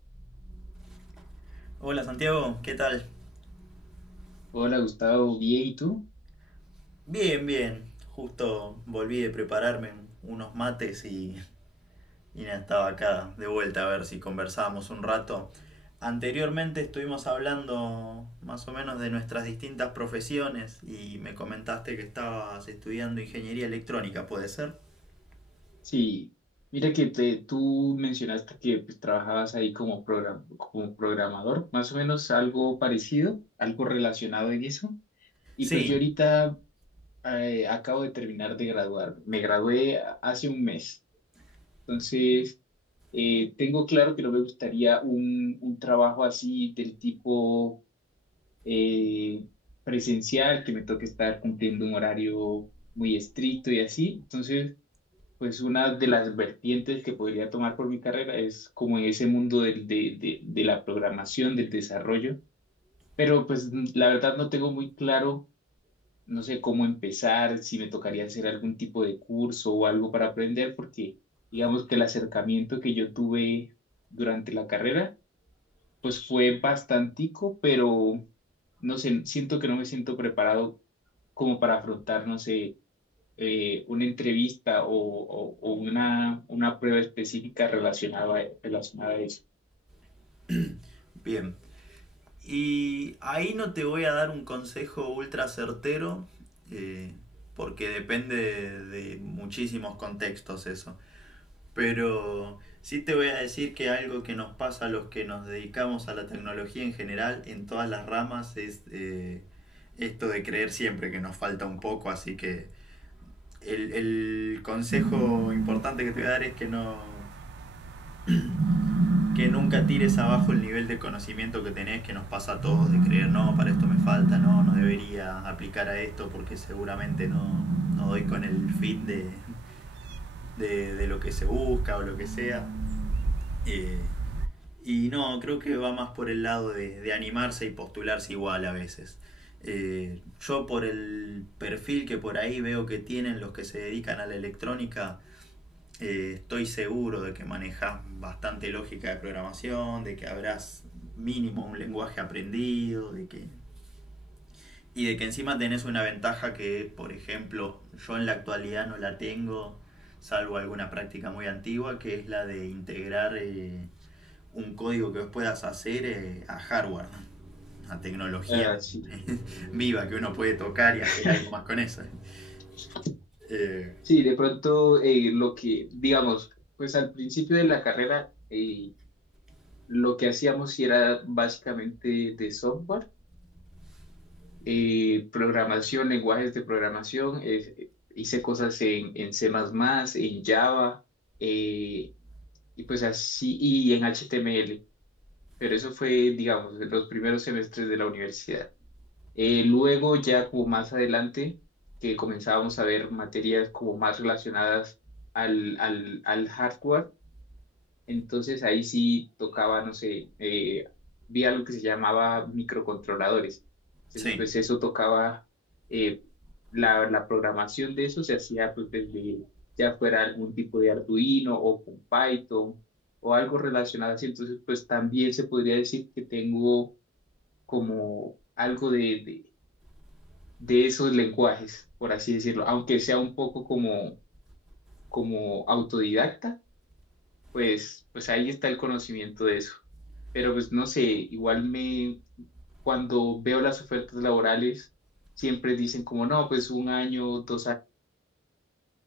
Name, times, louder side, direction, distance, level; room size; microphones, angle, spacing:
voice 1, 1.8-3.1 7.1-7.9 8.2-11.5 12.3-15.6 16.0-24.7 35.6-36.0 90.5-90.8 91.2-91.6 91.9-92.0 92.4-96.3 96.7-97.2 97.6-101.4 101.8-109.4 110.0-112.7 113.6-117.3 118.3-118.6 119.3-129.8 130.6-132.7 133.6-134.1 134.8-145.5 146.0-150.8 151.2-153.6 154.6-159.8 160.2-163.9 164.2-167.3 167.6-173.1 173.4-174.2 214.2-214.5, right 1 dB, 5° right, 0.6 m, -32 dB
voice 2, 4.5-6.0 25.9-26.3 26.7-30.4 30.7-34.9 35.6-36.6 37.2-41.0 41.9-42.5 43.1-47.7 48.7-49.5 49.9-52.6 53.0-54.7 55.4-62.3 63.2-65.4 66.3-71.1 71.5-73.7 74.1-75.1 76.0-78.2 78.8-80.7 81.4-82.7 83.4-89.4 168.5-168.9 171.0-171.4 172.8-173.0 174.1-176.5 176.8-178.2 178.5-178.9 179.9-183.0 184.6-187.7 188.2-191.0 191.4-192.1 192.9-194.8 195.6-198.7 199.4-201.5 202.0-204.9 205.3-207.1 208.1-210.8 211.3-213.6 214.1-215.4 215.9-216.1 216.7-219.4 219.8-222.7 223.2-226.0 226.3-226.9 227.7-228.3 228.6-229.4 230.6-234.1 235.1-236.5 237.5-239.8 240.3-242.1 242.9-244.9 245.4-247.7, left 2 dB, 45° left, 0.5 m, -27 dB
sound 1, 114.9-134.5, right 3 dB, 60° right, 0.4 m, -27 dB
4.1 x 3.0 x 2.2 m
head